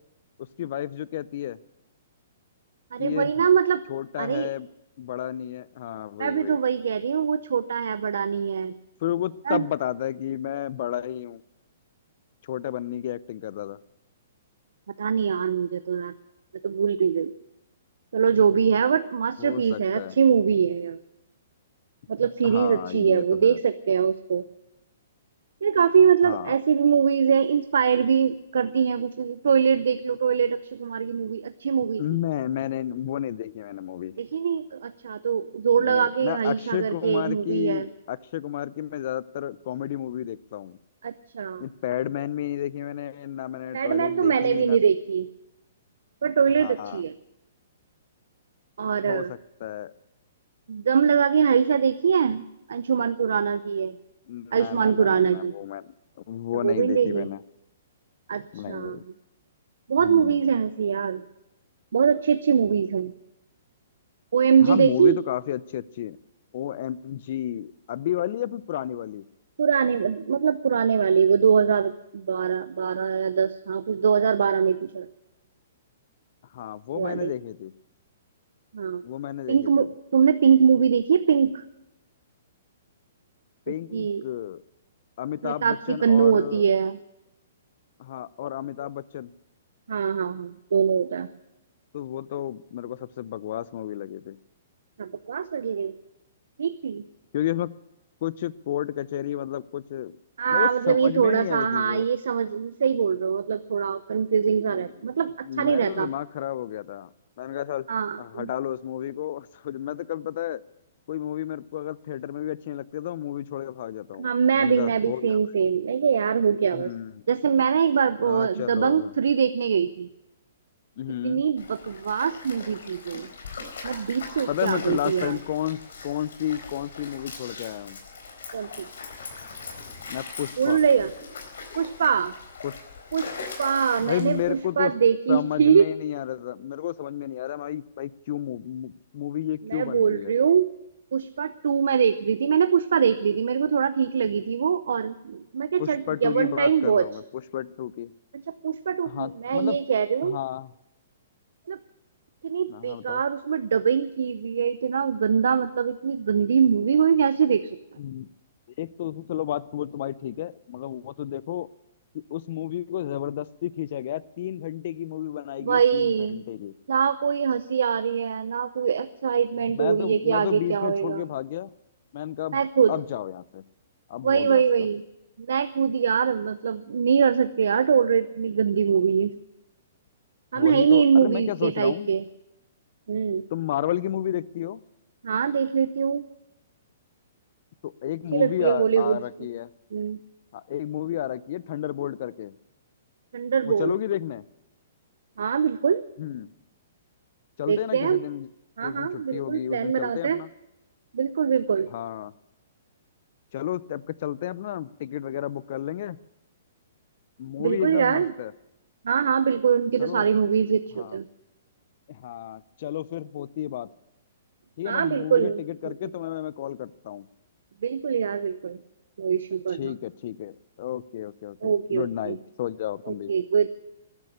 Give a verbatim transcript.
उसकी वाइफ जो कहती है अरे कि ये वही ना मतलब। छोटा अरे है, बड़ा नहीं है। हाँ मैं वही भी तो वही। वही कह रही हूँ, वो छोटा है बड़ा नहीं है फिर वो तब यार। बताता है कि मैं बड़ा ही हूँ, छोटे बनने की एक्टिंग कर रहा था। पता नहीं यार, मुझे तो यार, मैं तो भूल भी गई। चलो जो भी है, बट हो मास्टरपीस है, सकता है। अच्छी मूवी है यार। मतलब सीरीज हाँ अच्छी है, ये वो तो है। देख सकते हैं उसको। यार काफी मतलब हाँ ऐसी भी मूवीज है, इंस्पायर भी करती हैं कुछ कुछ। टॉयलेट देख लो, टॉयलेट अक्षय कुमार की मूवी, अच्छी मूवी थी। मैं मैंने वो नहीं देखी मैंने मूवी। देखी नहीं तो अच्छा, तो जोर लगा नहीं, के मैं हाइशा अक्षय करके एक कुमार की मूवी है। अक्षय कुमार की मैं ज्यादातर कॉमेडी मूवी देखता हूँ। अच्छा। ये पैडमैन भी नहीं देखी मैंने, ना मैंने पैडमैन टॉयलेट तो मैंने देखी भी ना। नहीं देखी, पर टॉयलेट अच्छी है। हाँ और हो सकता है। दम लगा के हाइशा देखी है, अंशुमान खुराना की है, ना ना आयुष्मान ना ना खुराना ना, की। वो मैं अच्छा वो वो नहीं भी नहीं देखी देखी। मैंने। अच्छा। नहीं। बहुत मूवीज हम्म। हैं ऐसी यार, बहुत अच्छी अच्छी मूवीज हैं। ओ एम जी हाँ देखी? मूवी तो काफी अच्छी अच्छी है। O M G. अभी वाली या फिर पुरानी वाली? पुराने, मतलब पुराने वाली, वो दो हज़ार बारह बारह या दस, हाँ कुछ दो हज़ार बारह में कुछ है हाँ वो वो मैंने वाली। देखी थी। हाँ। वो मैंने पिंक देखी मु- थी। तुमने पिंक मूवी देखी है, पिंक? उसकी पिंक। अमिताभ अमिताभ की बच्चन कन्नू और। होती है। हाँ और अमिताभ बच्चन। हाँ हाँ हाँ, दोनों होता है। तो वो तो मेरे को सबसे बकवास मूवी लगी थी। हाँ बकवास लगी गई, ठीक थी। क्योंकि उसमें कुछ कोर्ट कचहरी, मतलब कुछ मेरे को हाँ मतलब ये समझ में ही थोड़ा नहीं आ सा, रही थी हाँ वो। ये समझ, सही बोल रहे हो, मतलब थोड़ा कंफ्यूजिंग सा रहता, मतलब अच्छा नहीं मेरा तो रहता। दिमाग खराब हो गया था। मैंने कहा चल हाँ हटा लो उस मूवी को। मैं तो कल पता है, कोई मूवी मेरे को अगर थिएटर में भी अच्छी नहीं लगती है तो मूवी छोड़ के भाग जाता हूँ। हाँ, मैं मैंने भी मैं कहा भी हो गया सेम भाई। सेम, मैं क्या यार, हो गया बस। हम्म। जैसे मैं ना एक बार हाँ वो चलो दबंग अब। थ्री देखने गई थी। हम्म। इतनी बकवास मूवी थी वो, मैं बीच से उठ पता के है आ मैं गई थी लास्ट टाइम यार। कौन कौन सी कौन सी मूवी छोड़ के आया हूँ? कौन सी? मैं पुष्पा। भूल गया। पुष्पा। पुष्प पुष्पा भाई मैंने मेरे को पुष्पा तो देखी समझ थी। में ही नहीं आ रहा था, मेरे को समझ में नहीं आ रहा भाई भाई क्यों मूवी ये क्यों मैं बन बोल रही है। रही हूँ, पुष्पा टू मैं देख रही थी, मैंने पुष्पा देख ली थी, मेरे को थोड़ा ठीक लगी थी वो। और मैं क्या, चल पुष्पा ठीक है, टू की वन बात टाइम कर रहा हूँ वॉच। मैं, पुष्पा टू की। अच्छा पुष्पा टू। हाँ मैं ये मतलब। कह रही हूँ, हाँ मतलब इतनी हाँ हाँ बताओ। बेकार उसमें डबिंग की हुई है, इतना गंदा, मतलब इतनी गंदी मूवी कोई कैसे देख सकता है? हम्म, एक तो उसमें चलो बात वो तुम्हारी ठीक है, मगर वो तो देखो कि उस मूवी को जबरदस्ती खींचा गया, तीन घंटे की मूवी बनाई गई, तीन वही, घंटे की। ना कोई हंसी आ रही है, ना कोई एक्साइटमेंट हो मैं तो रही है कि मैं तो आगे क्या बीच में छोड़ होएगा। के भाग गया। मैंने मैं कहा खुद, अब जाओ यहाँ से, अब वही हो गया वही वही, इसका। मैं खुद यार, मतलब नहीं कर सकते यार टॉलरेट इतनी गंदी मूवीज। हम है वही ही तो, नहीं इन अरे मैं मूवीज क्या के सोच रहा टाइप के। हूँ, हम्म। तुम मार्वल की मूवी देखती हो? हाँ देख लेती हूँ, तो एक अच्छी मूवी लगती है आ, आ बॉलीवुड की। रखी है। हम्म। हाँ, एक मूवी आ रखी है थंडर बोल्ट करके। वो चलोगी थंडरबोल्ट। देखने? हाँ बिल्कुल। हम्म। चलते हैं ना देखते हैं। किसी दिन, हाँ जिस दिन हाँ छुट्टी बिल्कुल, होगी उस दिन प्लान चलते हैं बनाते हैं। अपना। बिल्कुल बिल्कुल। हाँ चलो तब तक चलते हैं अपना, टिकट वगैरह बुक कर लेंगे। मूवी बिल्कुल एकदम यार। मस्त है। हाँ हाँ बिल्कुल, उनकी तो चलो। सारी मूवीज अच्छी होती हैं। हाँ हाँ चलो फिर होती है बात। ठीक है, मैं हाँ मूवी बिल्कुल। का टिकट करके तुम्हें मैं, मैं कॉल करता हूँ। बिल्कुल यार बिल्कुल, नो इश्यू करना। ठीक है ठीक है। Okay okay okay. Okay good okay. Night, सो जाओ तुम भी। Okay good.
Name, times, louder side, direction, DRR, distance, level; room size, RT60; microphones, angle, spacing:
voice 1, 0.4-1.6 3.0-3.5 3.9-4.7 5.0-6.6 9.0-11.4 12.4-13.8 19.4-20.2 22.4-23.6 26.2-26.5 32.0-34.2 35.8-40.8 41.6-44.8 46.6-47.0 49.0-49.9 54.3-55.9 56.3-57.4 58.5-59.1 60.0-60.5 64.6-66.2 66.5-69.2 76.5-77.7 79.0-79.9 83.7-84.6 85.2-86.6 88.0-89.3 91.9-94.4 97.3-97.8 98.2-100.2 100.5-102.1 104.7-104.9 105.4-107.1 107.4-107.9 108.2-110.6 111.1-115.4 116.7-117.2 118.2-119.1 121.0-121.4 124.5-128.0 130.1-130.8 132.6-132.8 134.0-134.9 135.3-140.3 145.8-148.1 149.1-149.8 150.2-150.7 152.7-153.2 158.0-158.3 158.8-161.7 162.3-166.8 169.5-171.7 172.1-172.6 172.9-173.6 174.1-174.6 180.5-182.1 183.5-184.8 187.8-189.7 190.5-192.5 193.6-194.4 196.2-196.5 197.6-198.5 198.8-200.5 201.9-202.3 203.5-206.2 207.4-208.5 210.0-210.3 210.9-211.2 212.1-213.9 214.8-217.3 219.8-223.3, left 12 dB, 55° left, 20 dB, 0.6 m, -31 dB
voice 2, 2.9-3.8 4.2-4.5 6.2-8.7 9.5-9.6 15.0-16.1 16.6-17.3 18.1-21.0 22.1-24.4 25.6-32.0 34.2-37.9 41.0-41.6 43.7-45.3 46.2-47.1 48.8-49.3 50.7-52.4 52.7-54.0 54.5-55.5 56.5-57.3 58.3-59.0 59.9-61.2 61.9-63.1 64.3-65.2 69.6-75.1 76.9-77.3 78.7-79.0 79.5-81.6 83.9-84.2 85.4-87.0 89.9-91.3 95.0-95.9 96.6-97.0 100.4-106.1 107.9-108.5 114.2-116.9 117.3-120.1 121.2-123.3 123.8-125.4 128.5-128.9 130.6-131.1 131.8-132.3 133.1-133.3 133.6-135.8 139.7-140.7 141.1-147.1 148.6-150.4 151.7-151.8 152.4-157.7 165.6-166.4 166.9-171.2 172.5-172.9 174.2-175.0 175.4-179.3 180.5-182.2 183.1-183.4 185.2-186.2 188.3-189.2 189.9-190.2 193.3-193.9 195.4-196.0 197.7-198.2 198.8-200.4 201.1-201.9 207.6-208.3 209.0-211.2 214.9-215.9 217.8-218.8 219.2-219.9 221.6-222.4 223.3-223.7, right 7 dB, 80° right, 13 dB, 0.6 m, -23 dB
Stream, 121.6-134.6, left 4 dB, 80° left, 4.1 m, -41 dB
13.5 x 11.0 x 9.9 m, 0.89 s
hypercardioid pair, 150°, 0 cm